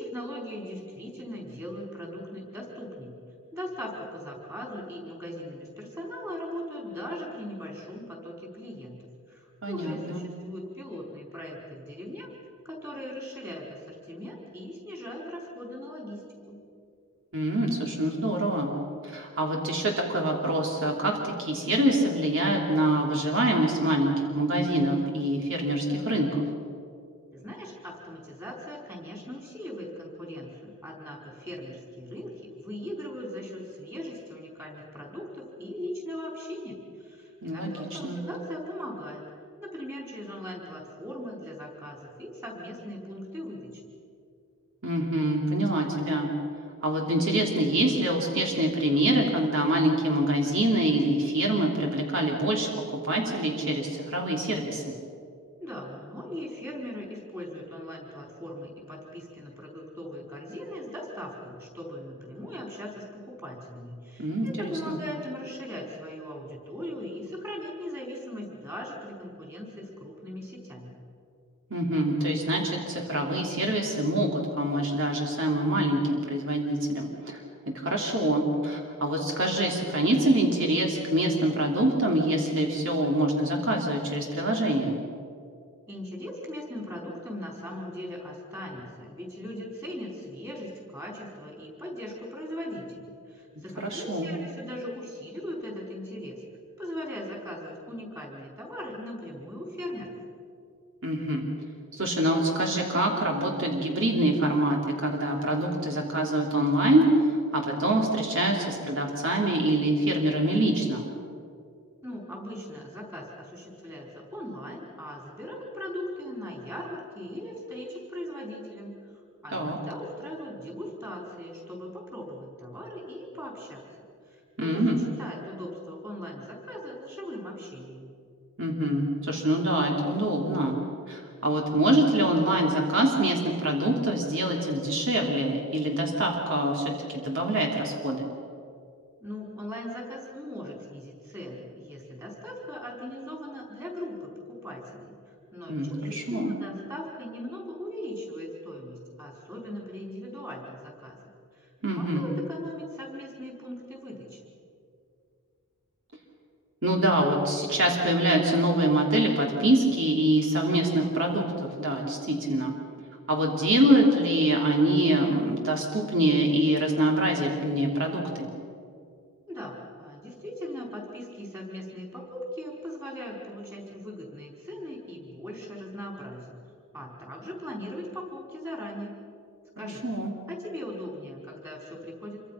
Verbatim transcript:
Технологии действительно делают продукты доступнее. Доставка по заказу и магазины без персонала работают даже при небольшом потоке клиентов. Уже Понятно. существуют пилотные проекты в деревнях, которые расширяют ассортимент и снижают расходы на логистику. М, слушай, ну здорово. А вот еще такой вопрос. а Как такие сервисы влияют на выживаемость маленьких магазинов и фермерских рынков? Ты знаешь, автоматизация, конечно, усиливает конкуренцию, однако фермерские рынки выигрывают за счет свежести уникальных продуктов и личного общения. Ну, Иногда логично. автоматизация помогает, например, через онлайн-платформы для заказов и совместные пункты выдачи. Мгм, поняла тебя. А вот интересно, есть ли успешные примеры, когда маленькие магазины или фермы привлекали больше покупателей через цифровые сервисы? Да, многие фермеры используют онлайн-платформы и подписки на продуктовые корзины с доставкой, чтобы напрямую общаться с покупателями. М, Это интересно. помогает им расширять свою аудиторию и сохранять независимость даже при конкуренции с крупными сетями. Мгм, то есть, значит, цифровые сервисы могут помочь даже самым маленьким производителям. Это хорошо. А вот скажи, сохранится ли интерес к местным продуктам, если все можно заказывать через приложение? Интерес к местным продуктам на самом деле останется, ведь люди ценят свежесть, качество и поддержку производителей. Это Цифровые хорошо. сервисы даже усиливают этот интерес, позволяя заказывать уникальные товары напрямую у фермеров. Мгм. Слушай, ну а вот скажи, как работают гибридные форматы, когда продукты заказывают онлайн, а потом встречаются с продавцами или фермерами лично? Ну, обычно заказ осуществляется онлайн, а забирают продукты на ярмарке или встрече с производителем. А Так. иногда устраивают дегустации, чтобы попробовать товары и пообщаться. Это М, сочетает удобство онлайн-заказа с живым общением. мгм. Слушай, ну да, это удобно. А вот может ли онлайн-заказ местных продуктов сделать их дешевле или доставка все-таки добавляет расходы? Ну, онлайн-заказ может снизить цены, если доставка организована для группы покупателей. Но М, чаще хорошо. всего доставка немного увеличивает стоимость, особенно при индивидуальных заказах. Мгм. Помогают экономить совместные пункты выдачи. Ну да, вот сейчас появляются новые модели подписки и совместных продуктов, да, действительно. А вот делают ли они м, доступнее и разнообразнее продукты? Да, а, действительно, подписки и совместные покупки позволяют получать выгодные цены и больше разнообразия, а также планировать покупки заранее. Скажи, Хорошо. а тебе удобнее, когда все приходит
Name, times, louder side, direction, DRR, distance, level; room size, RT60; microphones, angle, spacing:
voice 1, 0.0-3.1 3.5-9.0 9.3-12.3 12.6-16.6 27.3-39.3 39.6-43.8 55.6-70.9 85.9-96.4 96.8-100.2 112.0-119.1 119.4-123.8 124.3-124.8 125.2-128.1 139.2-145.2 145.5-151.2 151.5-154.4 169.5-176.6 176.9-179.2 179.8-180.0 180.5-182.4, left 1 dB, 15° right, -1 dB, 4.8 m, -39 dB
voice 2, 9.6-10.2 17.3-18.7 19.0-26.4 37.4-38.2 44.8-46.3 46.8-52.7 53.0-54.9 64.2-65.0 71.7-77.4 77.8-85.0 93.8-94.3 101.0-101.5 101.9-111.0 119.5-119.8 124.6-125.0 128.6-130.8 131.1-138.3 145.7-146.6 151.8-152.2 156.8-162.7 163.3-168.5 180.0-180.3, right 1 dB, 55° right, 0 dB, 3.1 m, -25 dB
27.5 x 25.0 x 5.8 m, 2.3 s
head